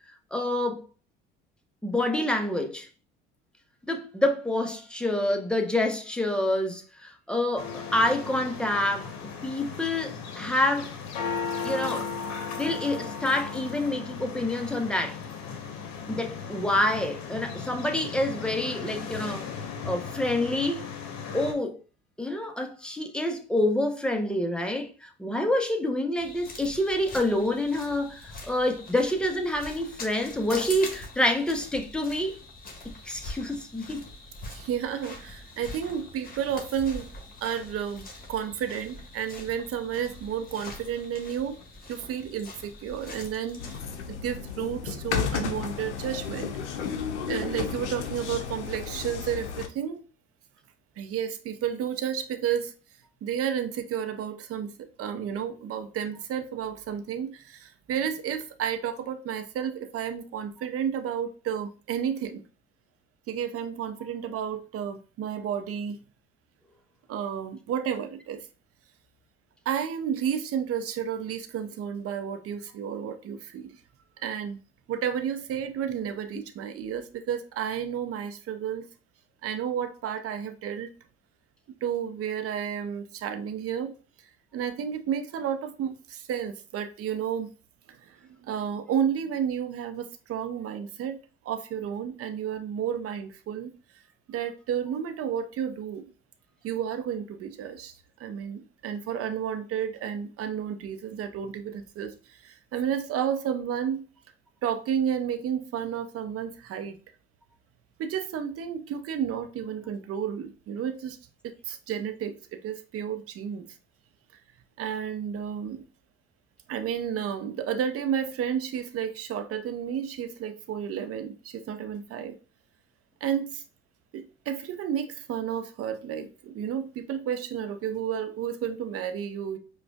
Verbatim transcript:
uh, body language, the the posture, the gestures, uh, eye contact. People have, you know, they'll e- start even making opinions on that, that why, you know, somebody is very, like, you know, uh, friendly. Oh, you know, uh, she is over friendly, right? Why was she doing like this? Is she very alone in her, uh, does she doesn't have any friends? Was she trying to stick to me? Excuse me. Yeah, I think people often are uh, confident, and when someone is more confident than you, you feel insecure, and then it gives roots to unwanted judgment. And like you were talking about complexions and everything, yes, people do judge because they are insecure about some, um, you know, about themselves, about something. Whereas if I talk about myself, if I am confident about uh, anything, okay, if I'm confident about uh, my body, um, whatever it is, I am least interested or least concerned by what you see or what you feel. And whatever you say, it will never reach my ears because I know my struggles. I know what part I have dealt to where I am standing here. And I think it makes a lot of m- sense. But you know, uh, only when you have a strong mindset of your own and you are more mindful that uh, no matter what you do, you are going to be judged. I mean, and for unwanted and unknown reasons that don't even exist. I mean, I saw someone talking and making fun of someone's height, which is something you cannot even control. You know, it's just it's genetics. It is pure genes. And um, I mean, um, the other day, my friend, she's like shorter than me. She's like four eleven. She's not even five. And s- everyone makes fun of her. Like, you know, people question her, okay, who, are, who is going to marry you?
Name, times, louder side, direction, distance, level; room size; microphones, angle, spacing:
voice 1, 0.3-0.9 1.8-2.9 3.9-9.1 9.4-11.0 11.6-12.1 12.5-15.2 16.1-19.5 19.8-20.9 21.3-21.8 22.2-32.3 33.0-34.0, left 1 dB, 5° left, 0.7 m, -27 dB
sound 1, 7.6-21.5, left 6 dB, 55° left, 0.8 m, -36 dB
sound 2, 26.2-43.8, left 2 dB, 25° left, 1.2 m, -43 dB
voice 2, 34.4-37.1 37.4-38.0 38.3-41.6 41.9-43.6 44.1-46.5 47.3-50.0 51.0-52.7 53.2-62.4 63.3-66.0 67.1-68.4 69.7-73.7 74.2-74.6 74.9-78.9 79.4-80.9 81.8-83.9 84.5-87.5 87.9-91.2 91.4-93.7 94.3-96.0 96.6-97.9 98.2-104.1 104.6-107.0 108.0-111.2 111.4-113.7 114.8-115.8 116.7-122.4 123.2-123.6 124.1-129.6, right 8 dB, 45° right, 0.6 m, -31 dB
sound 3, 43.6-49.7, left 7 dB, 85° left, 0.5 m, -33 dB
4.9 x 2.3 x 2.3 m
hypercardioid pair, 65°, 34 cm